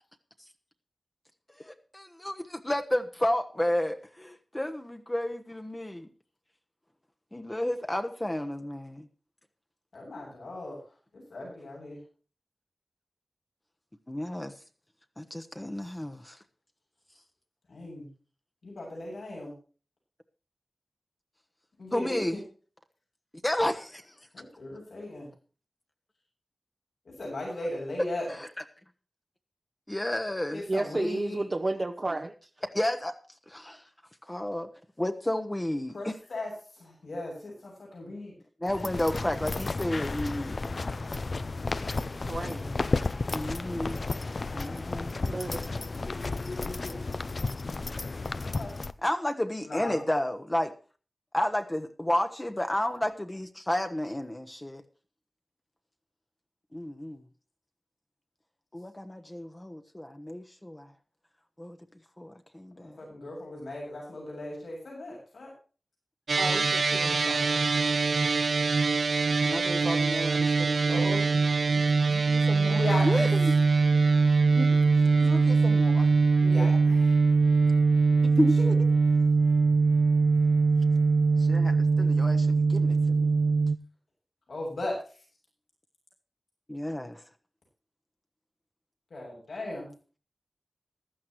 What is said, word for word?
And Louis just let them talk, man. That would be crazy to me. He love his out of towners, man. Oh my God. It's ugly out here. Yes. I just got in the house. Dang. You about to lay down. Who me? Yeah, like that's irritating. It's a nice way to lay up. Yes. Yes, it is with the window cracked. Yes. Called with some weed. Princess. Yes, hit some fucking weed. That window cracked, like he said. Mm-hmm. Right. Mm-hmm. Mm-hmm. I don't like to be no. in it though. Like I like to watch it, but I don't like to be traveling in it and shit. Mm-hmm. Oh, I got my J rolled too. I made sure I rolled it before I came back. My fucking girlfriend was mad because I smoked the last J. Say that, fuck. Oh, yeah. You get some more. Yeah. Shouldn't have to steal it. Your ass should be giving it to me. Oh, but. Yes. God damn.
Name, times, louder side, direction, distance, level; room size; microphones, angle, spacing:
voice 1, 1.6-6.1 7.3-9.1 14.1-14.5 15.2-16.4 21.9-22.4 23.4-24.1 27.6-27.7 28.3-28.5 29.9-30.6 32.7-33.1 33.5-33.8 34.3-34.7 35.0-36.2 38.6-40.6 43.3-44.0 44.5-45.2 49.0-50.7 51.3-54.8 56.7-57.2 58.7-60.9 61.6-61.8 62.2-63.0 67.1-67.4 69.4-70.9 71.2-71.3 71.7-71.8 72.1-73.5 74.6-74.8 75.2-76.1 78.2-78.9 81.4-83.3 86.7-87.2, left 1 dB, 15° left, 0.9 m, -32 dB
voice 2, 9.9-10.8 11.1-12.0 15.8-15.9 17.7-18.1 18.6-19.5 21.8-22.4 24.3-25.3 27.2-28.3 30.5-31.4 35.9-36.5 36.7-38.3 46.6-47.0 48.5-48.7 49.6-50.0 62.8-65.5 70.9-71.2 72.6-73.3 76.4-77.2 78.6-78.7 84.5-84.9 89.1-89.9, left 2 dB, 90° left, 7.3 m, -37 dB
voice 3, 30.7-32.5 42.2-42.8 45.2-45.7 66.3-67.7, right 2 dB, 35° right, 0.8 m, -33 dB
sound 1, 38.7-48.9, left 3 dB, 50° left, 0.5 m, -33 dB
sound 2, 66.3-83.8, right 4 dB, 80° right, 0.5 m, -23 dB
15.0 x 12.5 x 3.1 m
wide cardioid pair, 95°, 0 cm